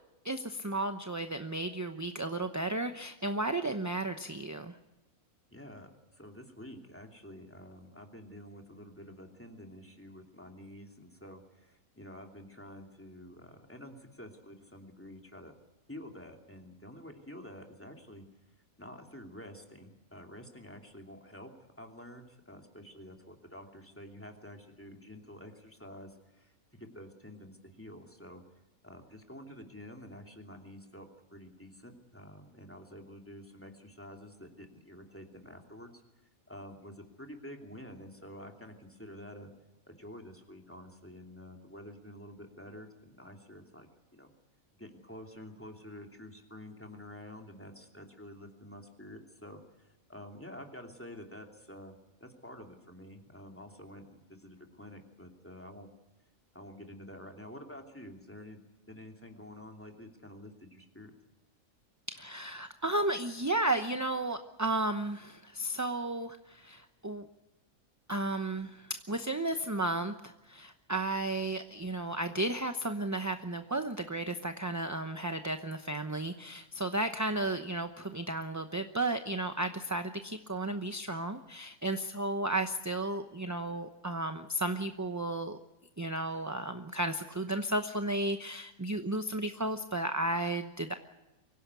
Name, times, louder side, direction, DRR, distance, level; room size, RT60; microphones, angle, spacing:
voice 1, 0.2-4.8 62.1-67.3 68.1-85.6 86.0-90.9, right 2 dB, 15° right, 7 dB, 0.6 m, -33 dB
voice 2, 5.5-15.6 15.9-18.2 18.8-21.5 21.8-28.4 28.8-36.0 36.5-39.5 39.9-44.3 44.8-51.9 52.2-55.9 56.5-58.6 58.9-61.1, left 1 dB, 10° left, 3 dB, 2.8 m, -49 dB
24.5 x 16.5 x 8.2 m, 1.0 s
omnidirectional pair, 1.5 m